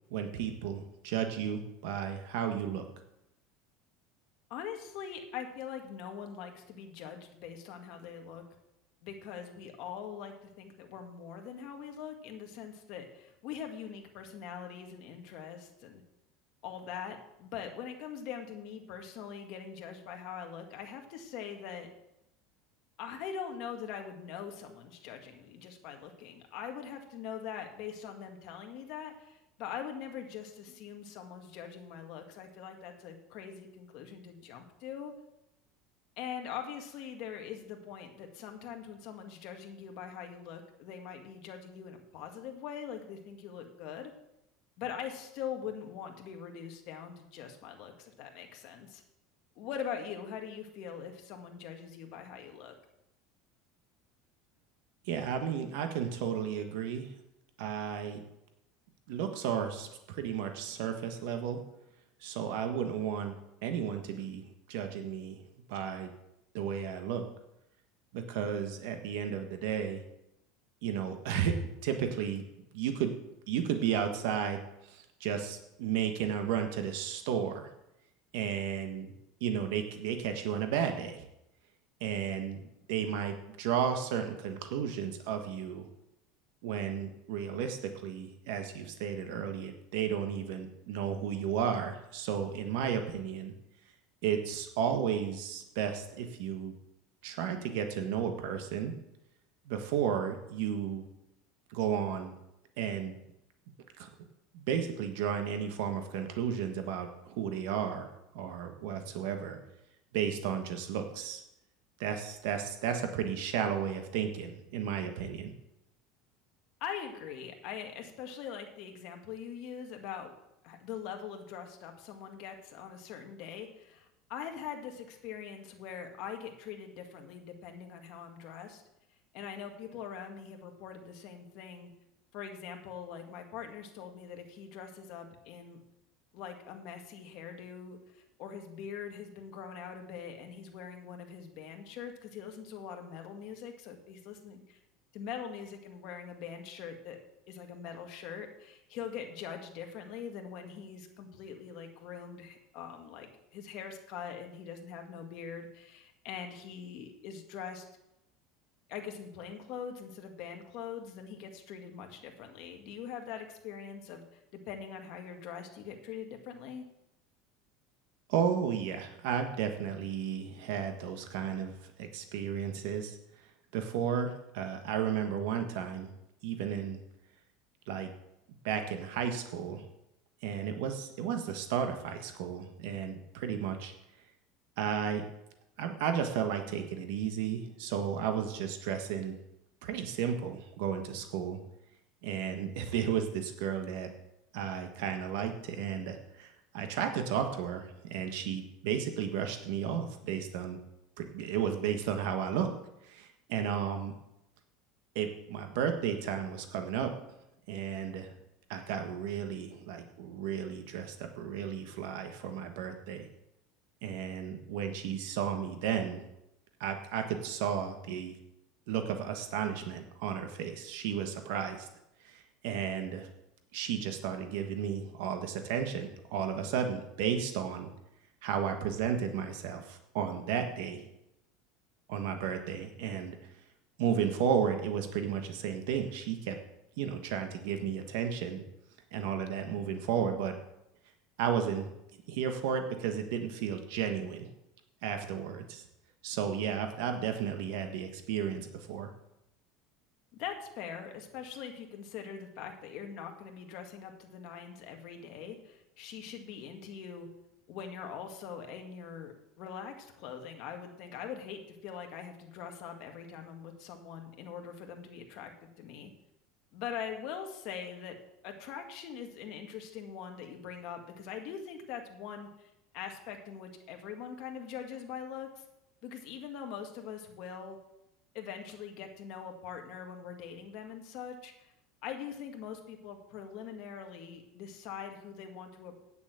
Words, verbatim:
when people judge you by how you look? Honestly, I feel like no one likes to be judged based on how they look because we all like to think that we're more than how we look in the sense that we have unique personalities and interests and all that. But when it comes down to me personally getting judged by how I look, I have to say that I don't know that I would know someone's judging me just by looking. I would have to know that based on them telling me that, but I would never just assume someone's judging my looks. I feel like that's a crazy conclusion to jump to. And obviously, there is the point that sometimes when someone's judging you by how you look, they might be judging you in a positive way, like they think you look good. But I still wouldn't want to be reduced down to just my looks, if that makes sense. What about you? How do you feel if someone judges you by how you look? Yeah, I mean, I can totally agree. I looks are s- pretty much surface level, so I wouldn't want anyone to be judging me by the way I look because at the end of the day, you know, typically you could you could be outside just making a run to the store and you know they they catch you on a bad day and they might draw certain conclusions of you when realistically, as you've stated earlier, they don't even know who you are. So, in my opinion, it's always best if you try to get to know a person before you go on and basically drawing any form of conclusions about who they are or whatsoever based on just looks. That's that's that's a pretty shallow way of thinking, in my opinion. I agree. I especially like the example you use about the level of dressed up someone gets on a certain day. I've had this experience where I get treated differently depending on how I'm dressed. And I know people around me have reported the same thing. For example, like my partner's told me that if he dresses up in like a messy hairdo or his beard has been grown out a bit and he's wearing one of his band shirts because he listens to a lot of metal music. So if he's listening to metal music and wearing a band shirt that is like a metal shirt, he'll get judged differently than when he's completely like groomed, um, like his hair's cut and he doesn't have no beard and he is dressed, I guess, in plain clothes instead of band clothes, then he gets treated much differently. Do you have that experience of depending on how you're dressed, you get treated differently? Oh yeah, I've definitely had those kind of experiences before. Uh, I remember one time, even in like back in high school, and it was it was the start of high school, and pretty much I I, I just felt like taking it easy, so I was just dressing pretty simple going to school, and there was this girl that I kind of liked, and I tried to talk to her, and she basically brushed me off based on it was based on how I looked, and um, it my birthday time was coming up, and I got really like really dressed up, really fly for my birthday. And when she saw me then, I, I could saw the look of astonishment on her face. She was surprised. And she just started giving me all this attention all of a sudden based on how I presented myself on that day, on my birthday. And moving forward, it was pretty much the same thing. She kept, you know, trying to give me attention and all of that moving forward. But I wasn't here for it because it didn't feel genuine afterwards. So yeah, I've, I've definitely had the experience before. That's fair, especially if you consider the fact that you're not going to be dressing up to the nines every day. She should be into you when you're also in your relaxed clothing. I would think I would hate to feel like I have to dress up every time I'm with someone in order for them to be attracted to me. But I will say that attraction is an interesting one that you bring up because I do think that's one aspect in which everyone kind of judges by looks. Because even though most of us will eventually get to know a partner when we're dating them and such, I do think most people preliminarily decide who they want to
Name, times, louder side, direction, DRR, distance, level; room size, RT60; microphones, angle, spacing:
voice 1, 0.1-2.8 55.0-57.1 57.6-58.2 59.1-61.6 62.2-63.3 63.6-65.4 65.7-66.1 66.5-67.2 68.1-70.0 70.8-72.4 72.7-73.2 73.5-77.7 78.3-79.1 79.4-81.2 82.0-85.9 86.6-93.5 94.2-96.7 97.2-98.9 99.7-101.1 101.7-102.3 102.8-103.2 104.0-104.1 104.5-108.1 108.3-109.6 110.1-111.4 112.0-115.5 168.3-173.2 173.7-176.1 176.4-177.0 177.9-178.1 178.6-179.8 180.4-183.9 184.8-185.2 185.8-189.4 189.8-191.6 192.2-194.1 194.5-200.8 201.2-202.7 203.0-204.1 205.1-207.1 207.7-208.3 208.7-213.3 214.0-216.2 216.8-218.4 218.9-221.9 222.2-223.3 223.7-227.9 228.4-231.1 232.1-233.4 234.0-236.6 237.0-238.6 239.1-240.5 241.4-241.9 242.3-244.5 245.0-245.8 246.2-249.1, right 8 dB, 75° right, 6 dB, 1.3 m, -33 dB
voice 2, 4.5-8.4 9.0-16.0 16.6-21.9 23.0-35.1 36.2-44.1 44.8-49.0 49.6-52.7 116.8-120.3 120.6-128.8 129.3-131.9 132.3-135.8 136.3-144.8 145.1-147.2 147.5-157.8 158.9-166.8 250.3-257.3 257.7-265.5 265.8-266.1 266.7-268.2 268.4-275.6 276.0-277.8 278.3-281.7 282.0-286.0, left 8 dB, 55° left, 4 dB, 1.8 m, -43 dB
9.2 x 7.0 x 8.1 m, 0.85 s
cardioid pair, 160°, 0 cm